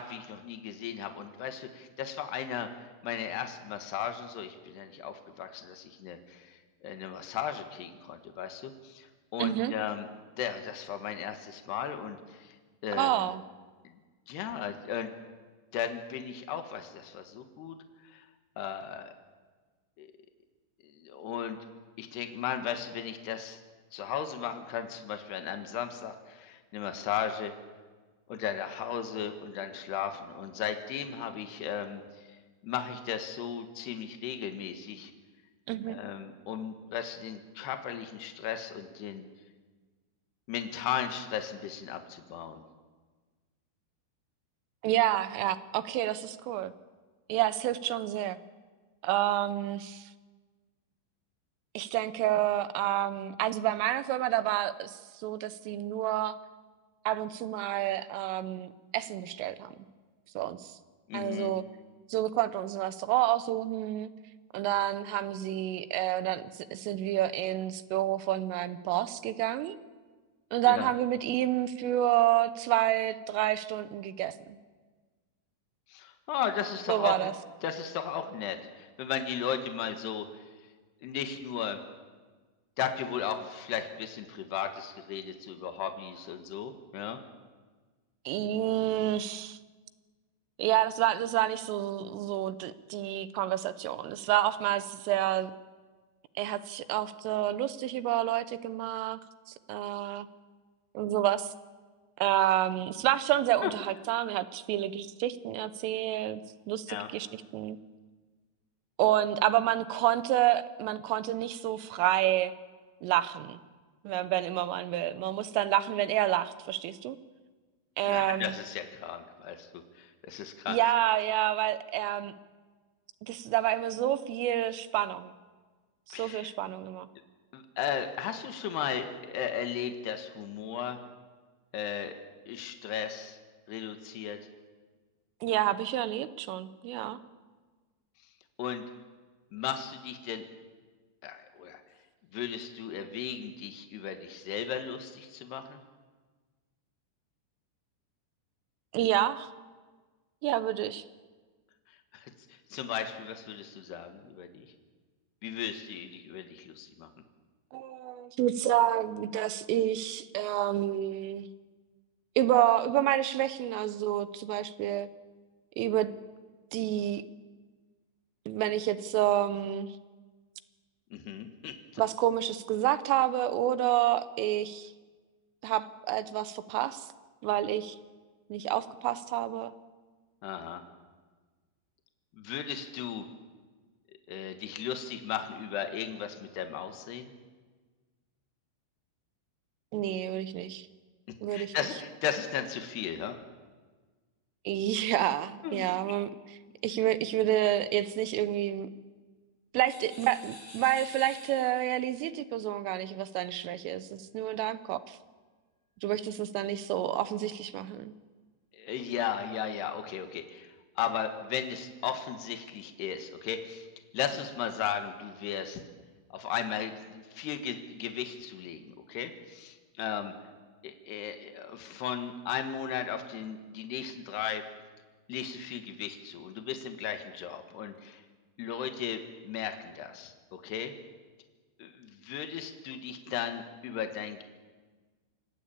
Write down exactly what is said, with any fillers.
wie ich noch nie gesehen habe. Und weißt du, das war einer meiner ersten Massagen so. Ich bin ja nicht aufgewachsen, dass ich 'ne äh, 'ne Massage kriegen konnte, weißt du? Und, Mhm. ähm, der das war mein erstes Mal und, ähm, Oh. ja, und dann bin ich auch weißt du, das war so gut. Äh, äh, und ich denke: „Mann, weißt du, wenn ich das zu Hause machen kann, zum Beispiel an einem Samstag 'ne Massage und dann nach Hause und dann schlafen.“ Und seitdem habe ich ähm, mache ich das so ziemlich regelmäßig, Mhm. ähm, um, weißt du, den körperlichen Stress und den mentalen Stress 'n bisschen abzubauen. Ja, ja, okay, das ist cool. Ja, es hilft schon sehr. Ähm ich denke, ähm also, bei meiner Firma, da war es so, dass die nur ab und zu mal, ähm, Essen bestellt haben für uns. Mhm. Also, so, wir konnten uns 'n Restaurant aussuchen und dann haben sie äh, dann si sind wir ins Büro von meinem Boss gegangen und dann Ja. haben wir mit ihm für zwei, drei Stunden gegessen. Ah, das ist doch So war auch das. das ist doch auch nett, wenn man die Leute mal so nicht nur da habt ihr wohl auch vielleicht 'n bisschen Privates geredet, so über Hobbys und so, ja? Hm, ja, das war das war nicht so so d die Konversation. Es war oftmals sehr er hat sich oft so lustig über Leute gemacht, äh, und so was. Ähm, es war schon sehr Ja. unterhaltsam. Er hat viele Geschichten erzählt, lustige Ja. Geschichten. Und aber man konnte man konnte nicht so frei lachen, wenn wenn immer man will. Man muss dann lachen, wenn er lacht, verstehst du? Na, Ähm das ist ja krank, weißt du? Das ist krank. Ja, ja, weil, ähm, das da war immer so viel Spannung. So viel Spannung immer. Äh, hast du schon mal, äh, erlebt, dass Humor, äh, Stress reduziert? Ja, habe ich erlebt schon, ja. Und machst du dich denn äh, oder würdest du erwägen, dich über dich selber lustig zu machen? Ja. Ja, würde ich. Z zum Beispiel, was würdest du sagen über dich? Wie würdest du dich über dich lustig machen? Äh, ich würde sagen, dass ich, ähm, über über meine Schwächen, also, zum Beispiel über die wenn ich jetzt, ähm Mhm. was Komisches gesagt habe oder ich habe etwas verpasst, weil ich nicht aufgepasst habe. Aha. Würdest du, äh, dich lustig machen über irgendwas mit deinem Aussehen? Ne, würde ich nicht. Würde ich Das nicht. das ist dann zu viel, ha? Ja, ja, hm, ich wür ich würde jetzt nicht irgendwie vielleicht, äh, wa weil vielleicht, äh, realisiert die Person gar nicht, was deine Schwäche ist. Es ist nur in deinem Kopf. Du möchtest es dann nicht so offensichtlich machen. Äh, ja, ja, ja, okay, okay. Aber wenn es offensichtlich ist, okay? Lass uns mal sagen, du wirst auf einmal viel Ge Gewicht zulegen, okay? Ähm, äh, äh, von einem Monat auf den die nächsten drei legst du viel Gewicht zu und du bist im gleichen Job und Leute merken das, okay? Äh, würdest du dich dann über dein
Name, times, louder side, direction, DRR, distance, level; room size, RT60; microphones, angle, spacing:
voice 1, 0.0-10.1 10.4-12.6 12.8-13.3 14.3-15.1 15.7-17.8 18.0-18.3 18.6-19.1 20.0-20.1 20.8-21.6 22.0-23.6 23.9-27.5 28.3-32.3 32.6-35.1 35.8-39.2 40.5-42.6 61.1-61.5 70.6-70.9 75.9-77.3 77.6-80.4 81.0-81.8 82.8-87.2 103.6-103.7 106.9-107.1 118.0-121.0 126.1-126.5 127.5-131.0 131.7-132.1 132.5-133.4 133.7-134.4 138.6-138.9 139.5-140.5 141.2-141.8 142.3-145.8 152.1-154.7 155.4-157.1 171.1-172.0 180.4-180.8 182.4-183.3 184.3-187.3 191.5-193.4 195.6-195.8 208.7-213.9 214.1-215.8 216.3-220.3 220.8-224.6 225.3-228.2 228.6-230.9 231.8-234.4, left 9 dB, 65° left, 6 dB, 3.3 m, -36 dB
voice 2, 9.4-9.7 13.0-13.4 35.7-36.0 44.8-46.7 47.3-48.4 49.0-50.1 51.8-56.4 57.1-59.7 60.4-60.7 61.1-61.6 62.1-64.1 64.5-69.8 70.5-74.6 76.9-77.3 88.3-89.6 90.6-95.5 96.4-99.2 99.5-100.3 101.0-101.5 102.2-106.4 106.7-107.8 109.0-112.5 113.0-113.6 114.1-117.2 118.0-118.6 120.7-122.3 123.2-125.3 126.1-127.1 135.4-137.2 148.9-149.5 150.4-151.0 157.7-161.5 162.4-165.1 165.8-166.1 166.7-167.2 168.5-169.9 172.0-174.9 175.6-177.1 177.4-178.0 178.5-179.7 189.9-190.9 191.4-191.8 194.7-196.3 196.8-198.9 199.7-205.2 206.0-208.1, right 13 dB, 90° right, 13 dB, 3.6 m, -29 dB
sound 1, 199.9-202.0, left 1 dB, 15° left, 8.1 m, -49 dB
28.0 x 20.0 x 8.6 m, 1.4 s
omnidirectional pair, 5.6 m